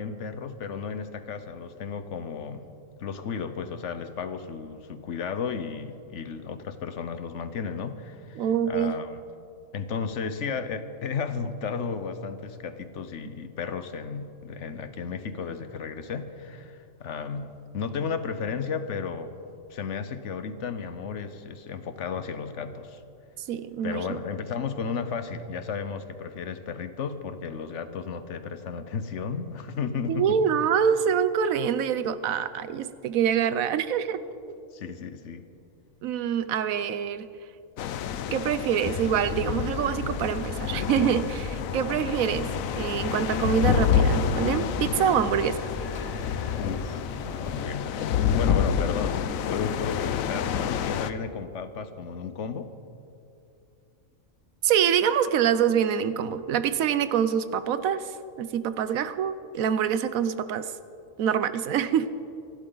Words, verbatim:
en perros, pero no en esta casa, los tengo como, los cuido, pues, o sea, les pago su, su cuidado y, y otras personas los mantienen, ¿no? Ok. Ah, entonces, sí, he, he adoptado bastantes gatitos y, y perros en, en- aquí en México desde que regresé. Ah, no tengo una preferencia, pero se me hace que ahorita mi amor es, es enfocado hacia los gatos. Sí, me Pero bueno, imagino. empezamos con una fácil. Ya sabemos que prefieres perritos porque los gatos no te prestan atención. Sí, no, se van corriendo. Yo digo, ay, este te quería agarrar. Sí, sí, sí. Mm, a ver, ¿qué prefieres? Igual, digamos algo básico para empezar. ¿Qué prefieres eh, en cuanto a comida rápida? ¿Vale? ¿Pizza o hamburguesa? Uf. Bueno, bueno, perdón. ¿Puedo, puedo preguntar? ¿La pizza viene con papas como en un combo? Sí, digamos que las dos vienen en combo. La pizza viene con sus papotas, así papas gajo, y la hamburguesa con sus papas normales.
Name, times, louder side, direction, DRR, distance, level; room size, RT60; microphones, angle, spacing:
voice 1, 0.0-2.7 3.0-9.2 9.7-19.4 19.7-23.0 23.8-30.4 34.7-35.5 46.6-47.1 47.4-52.7, left 6 dB, 65° left, 10 dB, 1.1 m, -34 dB
voice 2, 8.4-8.9 23.5-24.2 30.1-34.2 36.0-37.3 38.3-42.5 42.8-45.7 54.6-60.7 61.2-62.1, right 8 dB, 90° right, 13 dB, 1.1 m, -25 dB
sound 1, 37.8-51.1, left 8 dB, 90° left, 1.1 m, -28 dB
sound 2, 38.8-47.7, left 3 dB, 35° left, 0.8 m, -37 dB
26.5 x 12.0 x 3.9 m, 2.6 s
omnidirectional pair, 1.4 m